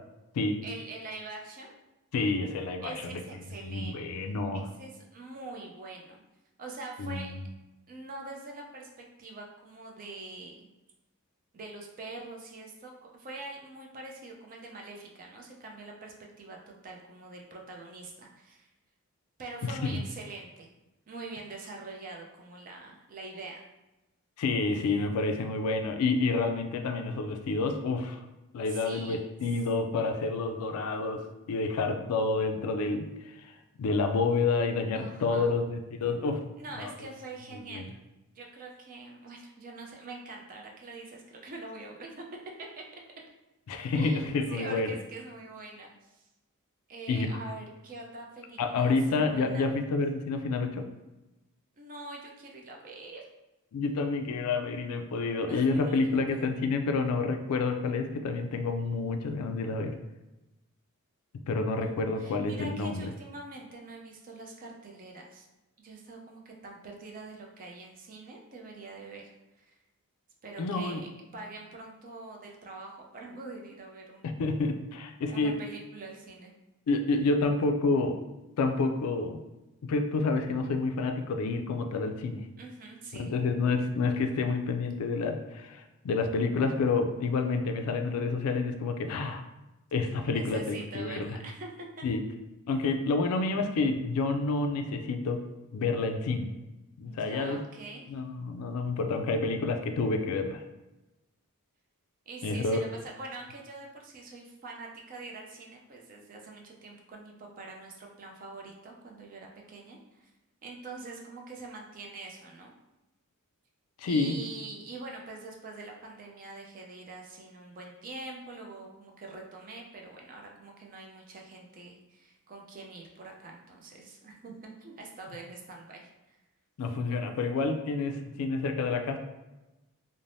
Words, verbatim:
Sí, El, el live action. sí, es el live action Ese de es que es muy excelente, bueno. ese es muy bueno. O sea, fue Sí. no desde la perspectiva como de, de los perros y esto, co- fue al- muy parecido como el de Maléfica, ¿no? Se cambia la perspectiva total como del protagonista, pero fue muy Sí, excelente, muy bien desarrollado como la, la idea. sí, sí, me parece muy bueno. Y, y realmente también esos vestidos, uff, la idea del Sí, vestido para hacerlos dorados y dejar todo dentro del, de la bóveda y dañar todos ajá. los vestidos, uff, No, es no, que es fue muy genial. buena. Yo creo que, bueno, yo no sé, me encanta, ahora que lo dices, creo que me lo voy a ver. Es que es Sí, muy porque es buena. que es muy buena. Eh, Y a ver, ¿qué otra a- película así ahorita, ¿ya, ya buena? fuiste a ver Destino Final ocho? No, yo quiero ir a ver. Yo también quería ir a ver y no he podido. Y hay otra película que está en cine, pero no recuerdo cuál es, que también tengo muchas ganas de ir a ver, pero no Mm, recuerdo cuál es Mira el que yo nombre. últimamente no he visto las carteleras. Yo he estado como que tan perdida de lo que hay en cine, debería de ver. Espero No, que paguen pronto del trabajo para poder ir a ver un, es una que película al cine. yo, yo- yo tampoco, tampoco, pues tú sabes que no soy muy fanático de ir como tal al cine. Ujú, sí. Entonces no es, no es que esté muy pendiente de las, de las películas, pero igualmente me salen en redes sociales y es como que, ¡ah! Esta película tengo que Necesito verla. verla. Sí, aunque lo bueno mío es que yo no necesito verla en cine. O sea, ya Ya, es- ok. no, no, no me importa, aunque hay películas que tuve que verlas. Y sí, suele Eso, pasar. Bueno, aunque yo de por sí soy fanática de ir al cine, pues desde hace mucho tiempo con mi papá era nuestro plan favorito cuando yo era pequeña. Entonces, como que se mantiene eso, ¿no? sí, Y, y bueno, pues después de la pandemia dejé de ir así en un buen tiempo, luego como que retomé, pero bueno, ahora como que no hay mucha gente con quien ir por acá, entonces ha estado en stand-by. no funciona, pero igual tienes cine cerca de la casa.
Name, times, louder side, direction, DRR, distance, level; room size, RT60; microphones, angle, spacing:
voice 1, 0.6-1.7 2.8-6.2 6.6-7.4 7.9-10.7 11.5-16.6 16.8-18.7 19.4-20.7 21.1-23.6 28.7-29.2 34.9-35.6 36.6-38.0 38.3-42.2 42.6-43.0 43.9-46.3 46.9-49.7 51.8-53.2 55.5-56.5 61.8-61.9 62.2-65.5 65.8-69.3 69.6-69.8 70.4-74.4 75.3-76.5 82.6-83.4 90.2-92.1 97.1-98.0 102.3-110.3 110.6-112.7 114.1-126.4, right 3 dB, 40° right, 0 dB, 0.4 m, -44 dB
voice 2, 2.1-3.2 3.6-4.7 7.0-7.5 19.6-20.0 24.4-28.2 28.5-33.5 33.8-36.4 36.8-36.9 37.7-37.9 43.7-44.9 47.1-47.4 48.6-50.9 53.7-59.9 61.5-63.1 70.6-71.0 74.2-75.6 76.9-78.2 78.6-79.4 79.8-82.4 83.1-89.4 89.9-91.4 92.0-92.2 92.7-95.4 95.7-96.5 97.0-97.6 98.1-100.6 102.4-102.8 114.0-114.4 126.8-129.2, left 3 dB, 70° left, 7 dB, 0.3 m, -29 dB
3.2 x 2.0 x 2.6 m, 1.0 s
head